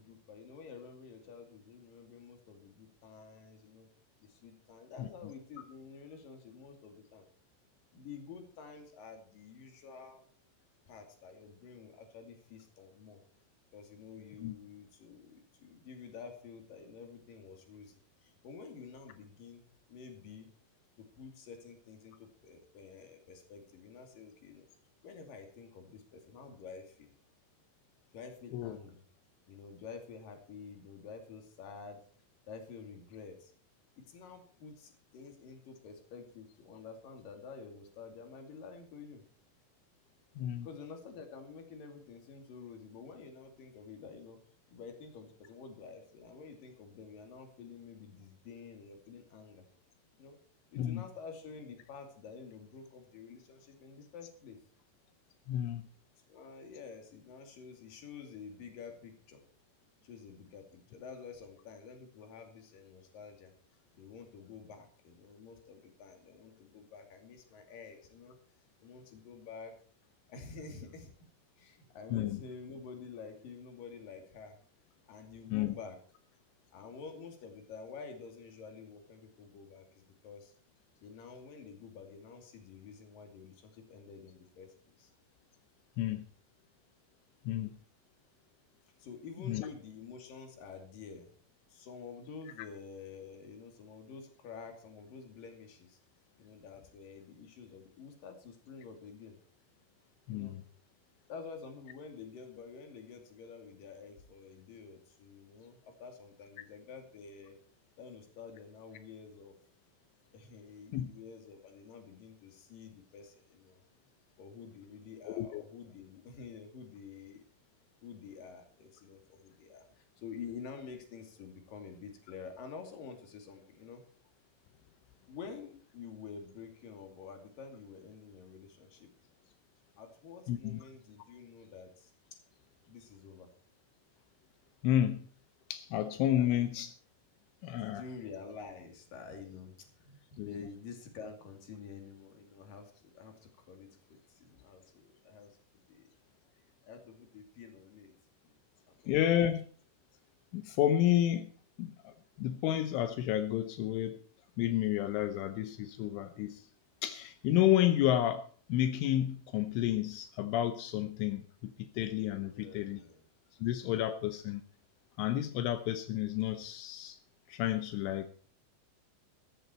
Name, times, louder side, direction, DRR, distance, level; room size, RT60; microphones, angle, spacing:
voice 1, 0.0-3.9 4.2-7.3 7.9-10.2 10.9-13.2 13.7-19.6 19.9-20.5 21.0-24.7 25.0-27.1 28.1-29.0 29.5-32.0 32.5-33.5 34.1-39.2 40.6-44.4 44.7-49.6 50.2-50.4 50.7-54.6 56.3-59.4 60.0-63.5 63.9-68.4 68.8-69.8 70.3-71.1 71.6-74.6 75.1-76.0 76.7-80.5 81.0-85.1 89.0-91.4 91.7-96.0 96.4-99.4 100.3-100.6 101.3-107.6 108.0-109.5 110.3-113.8 114.4-117.4 118.0-124.0 125.3-129.1 130.0-132.1 132.9-133.5 136.4-136.7 137.8-145.6 145.9-146.1 146.8-148.1 148.4-148.6 148.9-149.1 162.3-163.2, left 5 dB, 50° left, 5 dB, 3.9 m, -49 dB
voice 2, 40.4-40.7 50.8-51.0 55.5-55.8 72.1-72.4 75.5-75.7 86.0-86.3 87.5-87.8 89.4-89.7 100.3-100.6 110.9-111.1 115.3-115.6 130.5-130.8 134.8-135.2 135.7-136.9 137.6-138.0 140.4-140.5 149.1-149.6 150.5-151.5 151.8-154.2 154.6-156.6 157.0-163.0 163.6-164.6 165.2-167.2 167.5-168.3, left 12 dB, 85° left, 10 dB, 3.3 m, -31 dB
15.0 x 14.0 x 4.5 m, 0.42 s
omnidirectional pair, 5.5 m